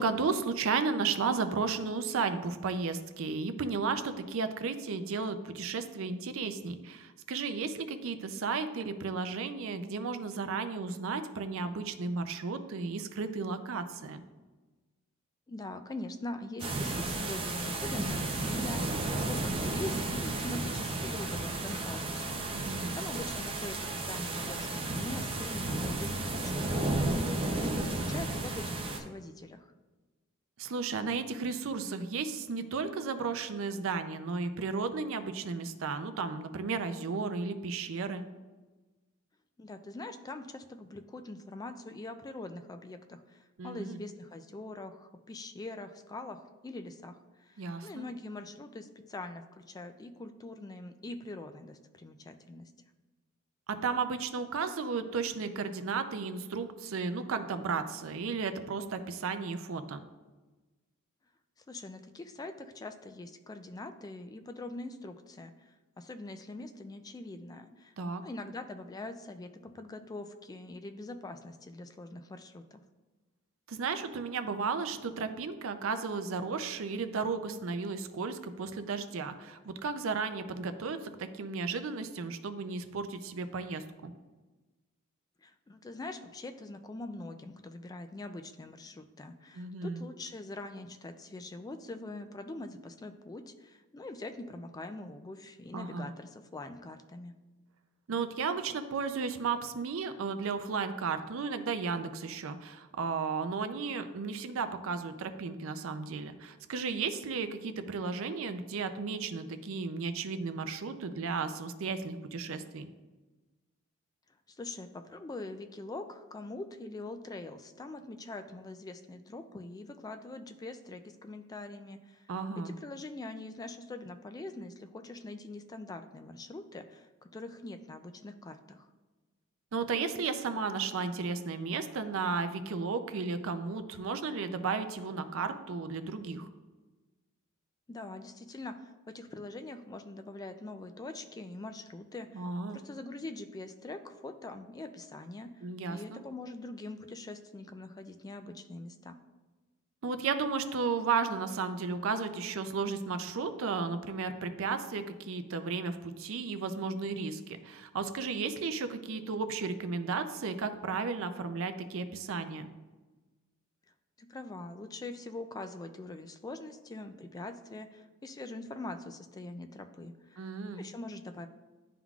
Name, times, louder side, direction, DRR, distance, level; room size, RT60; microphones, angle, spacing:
voice 1, 0.0-14.2 22.5-22.9 30.6-38.2 43.6-44.0 47.6-48.0 53.7-60.0 68.0-68.2 73.7-84.1 89.5-90.0 95.7-96.1 98.1-112.9 122.3-122.7 129.7-136.5 142.3-142.8 145.6-146.2 150.0-162.7 170.4-170.8, right 4 dB, 70° right, 10 dB, 0.5 m, -34 dB
voice 2, 15.5-29.7 39.6-52.7 61.7-68.0 68.2-72.8 85.4-97.3 114.5-128.9 137.9-149.2 164.2-171.5, left 2 dB, 20° left, 8 dB, 0.3 m, -43 dB
sound 1, 16.6-29.0, right 2 dB, 25° right, 0.6 m, -33 dB
11.0 x 3.7 x 2.4 m, 1.2 s
head